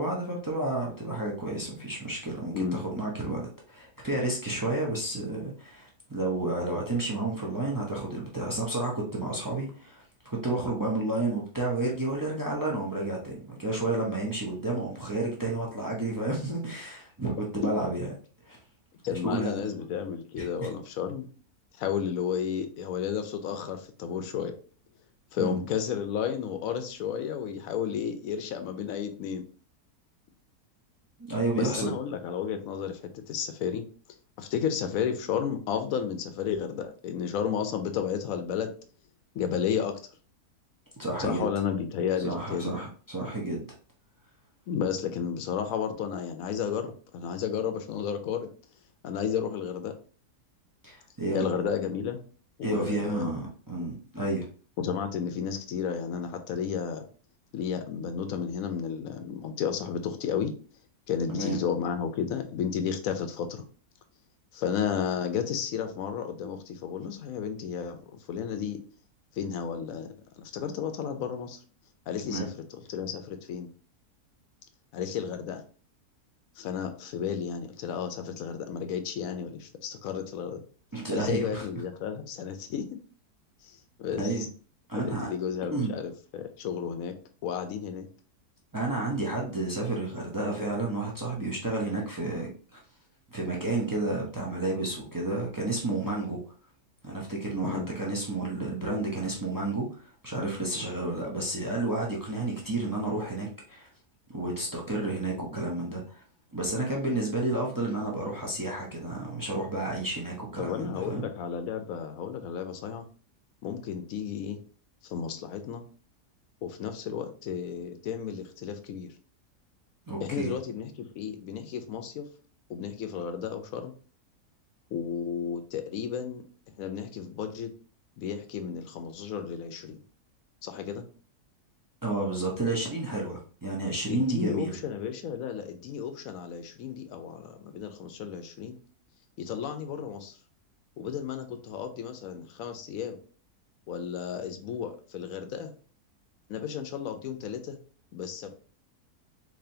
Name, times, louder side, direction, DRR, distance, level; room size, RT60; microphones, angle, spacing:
voice 1, 0.0-18.1 18.4-18.6 19.1-19.6 20.6-20.7 25.4-25.6 31.3-31.9 41.0-41.5 42.2-43.7 50.8-51.5 52.6-54.5 61.3-61.6 72.2-72.5 80.9-81.7 84.2-84.4 84.9-85.3 85.7-85.9 88.7-92.8 93.3-96.4 97.0-103.9 104.3-106.2 106.5-111.2 120.1-120.5 132.0-134.8, right 2 dB, 30° right, -2 dB, 0.3 m, -31 dB
voice 2, 19.0-21.3 21.8-24.5 25.3-29.4 31.6-33.8 34.4-38.7 39.3-39.9 41.2-42.7 44.7-48.5 49.0-49.9 51.3-52.2 52.6-53.2 54.8-57.1 57.5-60.5 61.1-63.6 64.5-68.0 68.3-68.8 69.4-70.1 70.4-71.6 72.1-73.7 74.9-75.6 76.6-80.6 81.1-83.0 83.7-84.5 84.9-87.1 87.4-88.1 97.6-97.9 110.6-113.1 113.6-114.6 115.0-115.8 116.6-119.1 120.2-122.3 122.7-123.9 124.9-126.4 126.8-127.7 128.2-130.0 130.6-131.0 134.1-138.8 139.4-140.4 141.0-143.2 143.9-145.7 146.5-147.8 148.1-148.5, left 7 dB, 70° left, 7 dB, 0.9 m, -32 dB
4.0 x 3.0 x 2.7 m, 0.40 s
omnidirectional pair, 1.7 m